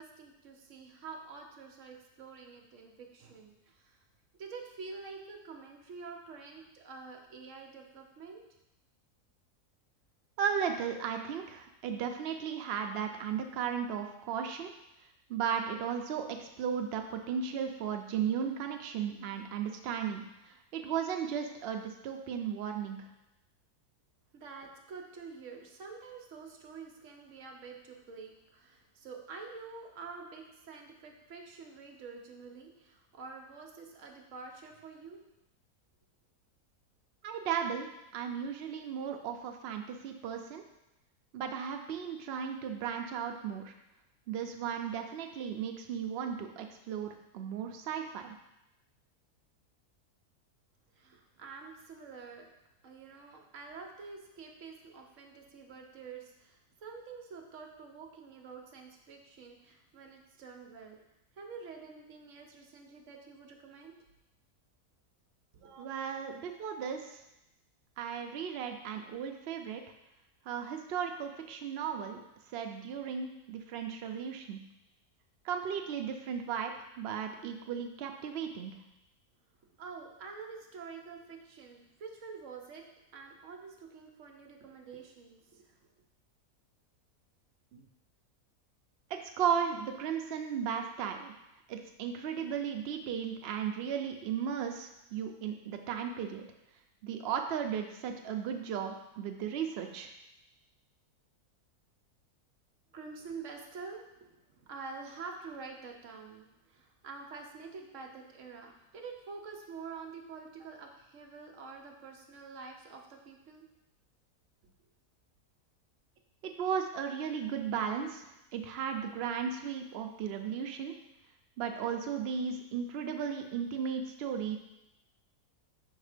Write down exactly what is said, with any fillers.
Interesting to see how authors are exploring it in fiction. Did it feel like a commentary on current uh, A I development? A little, I think. It definitely had that undercurrent of caution, but it also explored the potential for genuine connection and understanding. It wasn't just a dystopian warning. That's good to hear. Sometimes those stories can be a bit too bleak. So, are you a big scientific fiction reader generally, or was this a departure for you? I dabble. I'm usually more of a fantasy person, but I have been trying to branch out more. This one definitely makes me want to explore a more sci fi. I'm similar. Uh, you know, I love the escapism of fantasy, but there's something so thought provoking about science fiction when it's done well. Have you read anything else recently that you would recommend? Well, before this, I reread an old favorite, a historical fiction novel set during the French Revolution. Completely different vibe, but equally captivating. Oh, I love historical fiction. Which one was it? I'm always looking for new recommendations. It's called The Crimson Bastille. It's incredibly detailed and really immerses you in the time period. The author did such a good job with the research. Crimson Bester? I'll have to write that down. I'm fascinated by that era. Did it focus more on the political upheaval or the personal lives of the people? It was a really good balance. It had the grand sweep of the revolution, but also these incredibly intimate stories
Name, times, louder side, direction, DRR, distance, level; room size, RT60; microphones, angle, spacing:
voice 1, 0.0-4.0 4.4-8.4 24.3-35.2 50.9-52.5 52.8-61.0 61.4-64.0 65.5-65.8 79.8-82.9 83.1-85.8 102.9-113.7, right 4 dB, 60° right, 2 dB, 1.1 m, -47 dB
voice 2, 10.4-14.7 15.3-23.0 37.2-37.9 38.1-40.6 41.3-43.7 44.3-48.4 65.8-67.2 68.0-69.8 70.5-72.2 72.5-74.6 75.4-78.7 87.7-87.8 89.1-91.3 91.7-96.4 97.0-100.1 116.6-120.9 121.6-124.6, right 7 dB, 75° right, 4 dB, 0.5 m, -35 dB
5.8 x 3.6 x 4.9 m, 0.89 s
omnidirectional pair, 1.6 m